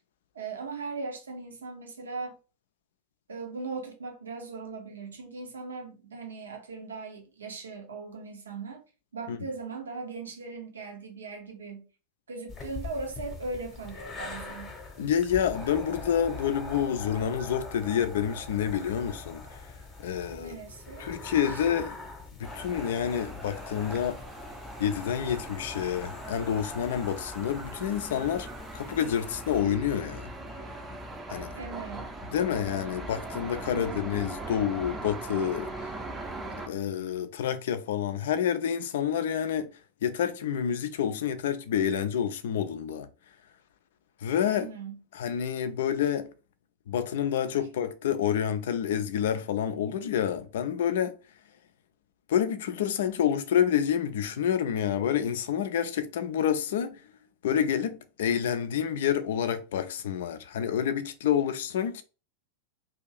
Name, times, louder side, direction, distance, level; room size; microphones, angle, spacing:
voice 1, 0.3-2.3 3.3-8.8 9.1-11.9 12.3-14.7 20.3-21.1 21.5-21.6 31.5-32.1 33.6-34.0 44.4-45.0, right 4 dB, 70° right, 0.6 m, -39 dB
sound 1, 12.5-29.6, left 3 dB, 20° left, 0.8 m, -42 dB
voice 2, 15.0-19.4 20.0-20.6 21.0-22.0 22.4-24.2 24.8-30.3 31.3-31.5 32.3-35.7 36.7-39.7 40.0-43.1 44.2-44.7 45.2-46.3 46.9-51.1 52.3-57.0 57.4-62.0, left 9 dB, 55° left, 0.3 m, -28 dB
sound 2, 22.4-36.7, right 2 dB, 15° right, 0.5 m, -40 dB
2.5 x 2.4 x 3.1 m
figure-of-eight pair, 90°, 0 cm